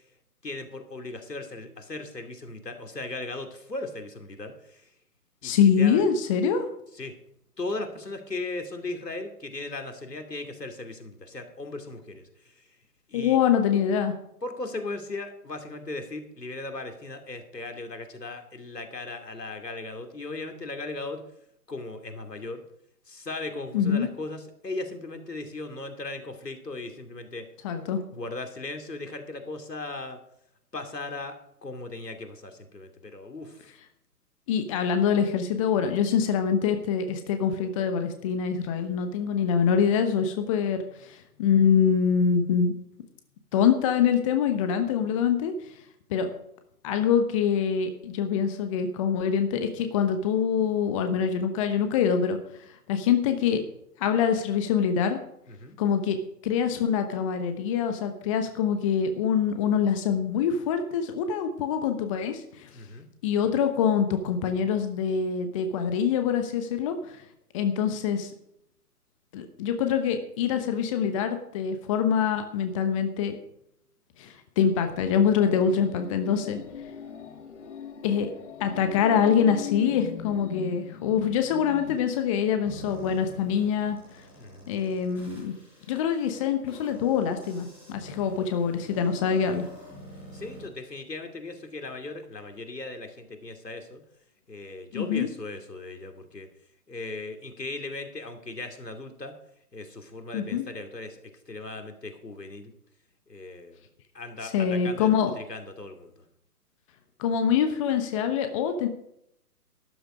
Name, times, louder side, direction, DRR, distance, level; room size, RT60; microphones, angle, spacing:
voice 1, 0.4-4.9 5.4-6.1 6.9-7.1 7.6-12.8 13.1-13.4 14.4-21.2 21.7-22.6 23.1-27.5 28.1-30.2 30.7-31.4 31.6-33.7 45.0-45.1 55.5-55.8 62.7-63.1 84.3-84.7 90.3-94.0 94.5-96.5 96.9-99.3 99.7-101.2 101.5-102.7 103.3-103.9 104.1-106.2, left 2 dB, 80° left, 6 dB, 2.6 m, -37 dB
voice 2, 5.4-6.7 13.1-14.1 23.7-24.1 27.6-28.0 34.5-42.7 43.5-45.5 46.1-46.3 46.8-52.4 52.9-53.6 54.0-55.2 55.8-56.2 56.4-62.7 63.2-67.2 67.5-68.3 69.3-73.4 74.2-76.6 78.0-78.3 78.6-84.0 84.7-85.5 85.9-89.7 94.9-95.3 100.3-100.6 104.4-105.3 107.2-108.9, left 7 dB, 20° left, 7 dB, 1.0 m, -25 dB
Ambient Space Ship, 74.7-82.0, left 8 dB, 45° left, 1.6 m, -40 dB
sound 1, 82.7-90.7, equal, 5° right, 6.2 m, -45 dB
12.5 x 11.5 x 5.1 m, 0.74 s
figure-of-eight pair, 130°, 48 cm